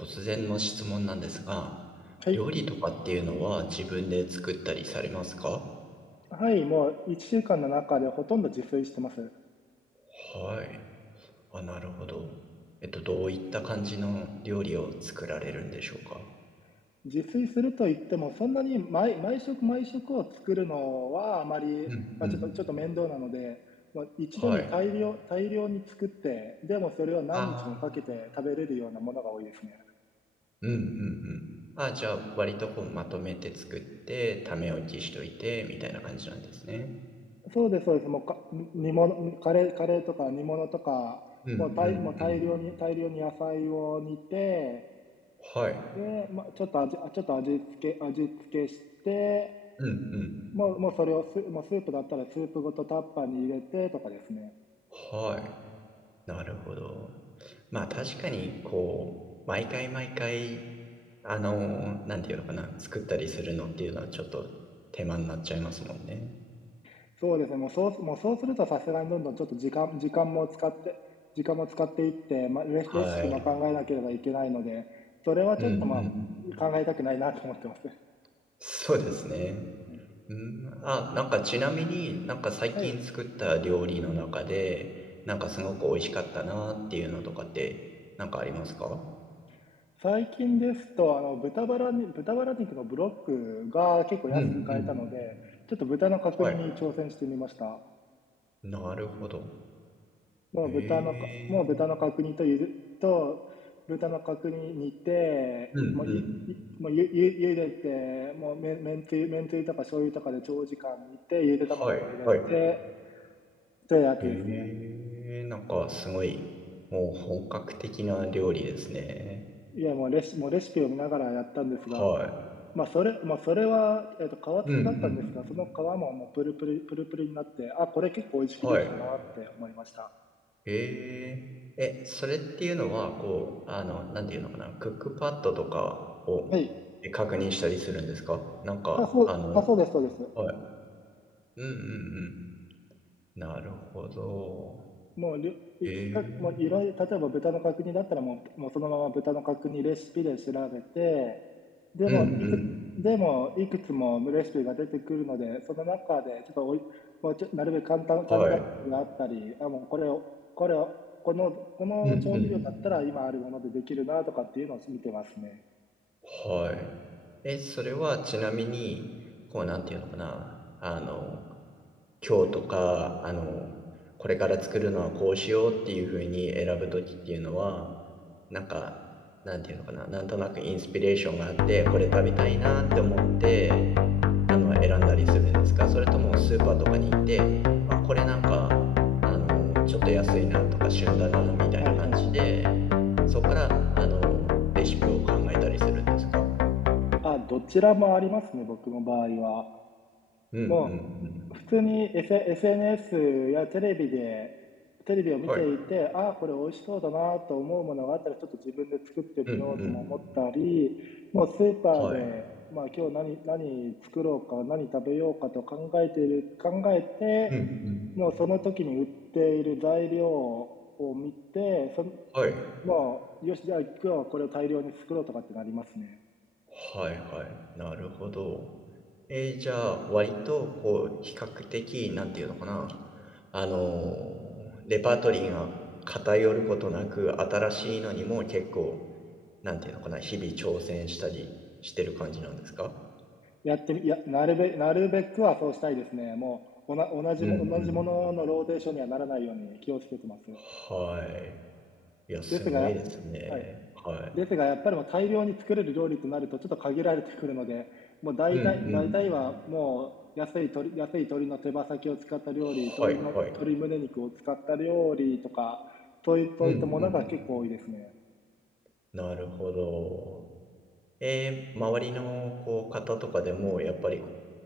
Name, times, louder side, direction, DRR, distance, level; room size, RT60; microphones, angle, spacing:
voice 1, 0.0-1.8 2.3-5.7 10.1-10.8 11.2-12.4 12.8-16.3 21.9-22.5 24.3-24.7 27.3-27.8 30.6-31.5 31.8-36.9 41.4-42.4 45.4-45.9 49.8-50.4 54.9-55.5 56.3-57.1 57.4-59.1 59.5-60.6 61.2-64.5 64.9-66.3 72.9-73.4 75.6-76.1 78.6-79.7 80.3-84.9 85.3-87.8 88.2-89.1 94.3-94.9 96.4-96.5 98.6-99.5 100.6-101.6 105.7-106.3 111.7-112.5 114.2-116.5 116.9-119.4 121.9-122.4 124.6-125.2 128.6-128.9 130.7-131.4 131.8-136.0 136.3-136.5 137.0-139.6 140.4-140.5 141.6-142.4 143.4-144.9 145.8-146.6 152.1-152.7 158.3-158.6 162.0-162.6 166.2-166.9 167.4-169.1 169.5-171.5 172.2-173.7 174.2-177.9 178.5-179.0 179.4-183.9 184.5-187.5 187.9-188.8 189.3-192.7 193.3-196.5 200.5-201.4 205.5-205.6 209.5-210.0 212.0-212.2 217.5-218.1 222.3-222.7 226.7-228.7 229.3-235.8 236.1-239.0 239.6-241.5 241.8-242.9 247.4-248.0 250.5-251.5 252.3-253.8 254.0-254.3 258.5-259.1 262.6-263.5 266.6-267.2 269.1-270.4 271.2-274.3, equal, 5° right, 8 dB, 3.6 m, -32 dB
voice 2, 6.3-9.3 17.0-21.9 22.4-23.6 23.9-29.8 37.4-41.2 41.6-44.8 46.0-48.8 49.0-49.5 50.5-54.5 66.8-70.9 71.4-76.0 76.4-78.0 79.9-80.0 82.8-82.9 90.0-94.4 94.7-97.8 100.5-101.2 101.5-102.7 103.0-106.2 106.8-112.8 113.9-114.7 119.7-122.0 122.7-130.1 136.5-136.7 139.0-139.3 139.5-140.3 145.2-145.5 145.8-151.4 151.9-152.3 153.0-158.4 158.9-160.2 160.6-160.9 161.2-162.6 162.8-165.6 185.2-185.3 191.8-192.4 197.2-199.6 200.7-200.9 201.5-204.5 205.1-208.4 208.6-209.0 209.4-212.5 212.7-217.5 218.2-219.1 219.3-220.7 221.0-222.2 222.8-226.2 243.6-246.6 246.9-250.6 252.5-252.9 253.5-253.6 254.3-260.1 260.4-263.3 263.6-268.1, left 5 dB, 30° left, 11 dB, 0.7 m, -29 dB
sound 1, 181.6-197.2, left 10 dB, 75° left, 0.8 m, -24 dB
27.0 x 17.5 x 9.3 m, 2.3 s
cardioid pair, 90°, 20 cm